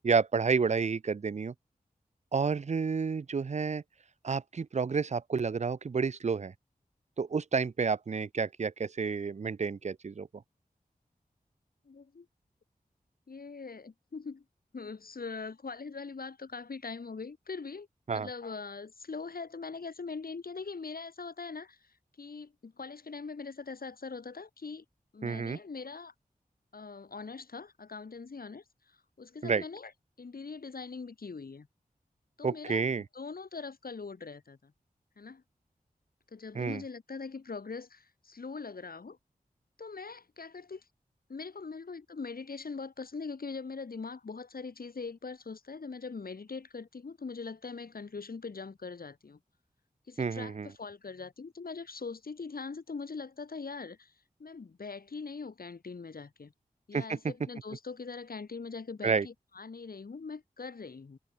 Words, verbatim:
या पढ़ाई-वढ़ाई ही कर देनी हो और जो है आपकी प्रोग्रेस आपको लग रहा हो कि बड़ी स्लो है, तो उस टाइम पे आपने क्या किया? कैसे मेंटेन किया चीज़ों को? ये उस कॉलेज वाली बात तो काफ़ी टाइम हो गई, फिर भी हाँ, मतलब हाँ। स्लो है तो मैंने कैसे मेंटेन किया, देखिए मेरा ऐसा होता है ना कि कॉलेज के टाइम पे मेरे साथ ऐसा अक्सर होता था कि हुँ, मैंने हुँ। मेरा अ, ऑनर्स था, अकाउंटेंसी ऑनर्स, उसके साथ राइट। मैंने इंटीरियर डिज़ाइनिंग भी की हुई है। तो मेरा ओके। दोनों तरफ का लोड रहता था, है ना? तो जब भी हुँ, मुझे लगता था कि प्रोग्रेस स्लो लग रहा हो, तो मैं क्या करती थी, मेरे को मेरे को एक तो मेडिटेशन बहुत पसंद है, क्योंकि जब मेरा दिमाग बहुत सारी चीज़ें एक बार सोचता है, तो मैं जब मेडिटेट करती हूँ, तो मुझे लगता है मैं कंक्लूज़न पे जंप कर जाती हूँ। किसी हुँ, हुँ, ट्रैक पे हुँ। फ़ॉल कर जाती हूँ। तो मैं जब सोचती थी ध्यान से, तो मुझे लगता था यार, मैं बैठी नहीं हूँ कैंटीन में जाके, या ऐसे अपने दोस्तों की तरह कैंटीन में जाके बैठ राइट। के खा नहीं रही हूँ, मैं कर रही हूँ।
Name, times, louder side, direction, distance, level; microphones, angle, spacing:
voice 1, 0.0-1.5 2.3-3.8 4.2-6.5 7.2-10.3 18.1-18.3 25.2-25.6 29.4-29.6 32.4-33.0 36.5-36.8 50.2-50.7 56.9-57.2 59.0-59.3, right 5 dB, 50° right, 0.5 m, -30 dB
voice 2, 11.8-12.3 13.3-14.4 14.7-24.8 25.1-26.1 26.7-29.9 30.2-31.7 32.4-34.7 35.2-35.4 36.3-39.2 39.8-40.9 41.3-49.4 50.1-54.1 54.4-56.5 56.9-61.2, left 4 dB, 75° left, 3.8 m, -42 dB
wide cardioid pair, 80°, 15 cm